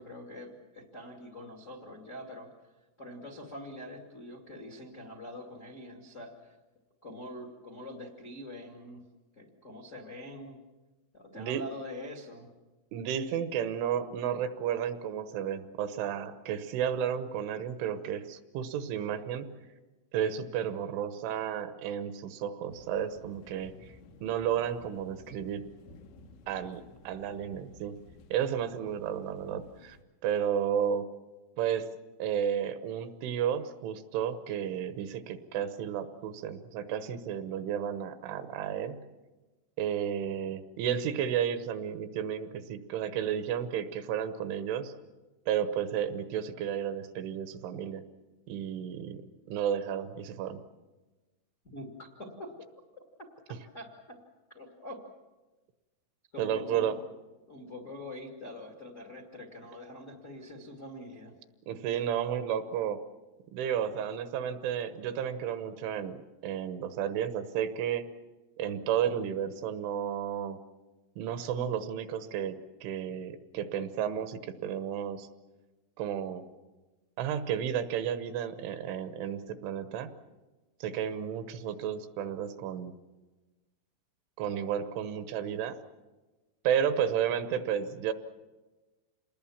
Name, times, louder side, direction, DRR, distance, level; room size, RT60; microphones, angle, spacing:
voice 1, 0.0-2.5 3.0-6.6 7.0-9.0 9.3-10.6 11.1-12.5 51.7-52.5 53.7-53.9 54.5-55.0 56.3-56.9 57.5-61.3, left 1 dB, 40° left, 2 dB, 1.0 m, -44 dB
voice 2, 12.9-19.5 20.1-23.7 24.2-25.6 26.5-28.0 28.3-30.0 30.2-31.1 31.6-31.9 32.2-39.0 39.8-44.9 45.5-48.0 48.5-49.2 49.5-50.6 56.4-57.0 61.7-63.0 63.5-68.1 68.6-70.6 71.2-72.5 72.8-75.3 76.0-76.4 77.2-80.1 80.8-82.9 84.4-85.8 86.6-88.1, right 9 dB, 80° right, 10 dB, 3.4 m, -32 dB
Distant Thunder Rumble Ambience, 22.7-30.0, left 3 dB, 75° left, 3.5 m, -55 dB
27.5 x 20.5 x 7.2 m, 1.2 s
omnidirectional pair, 5.7 m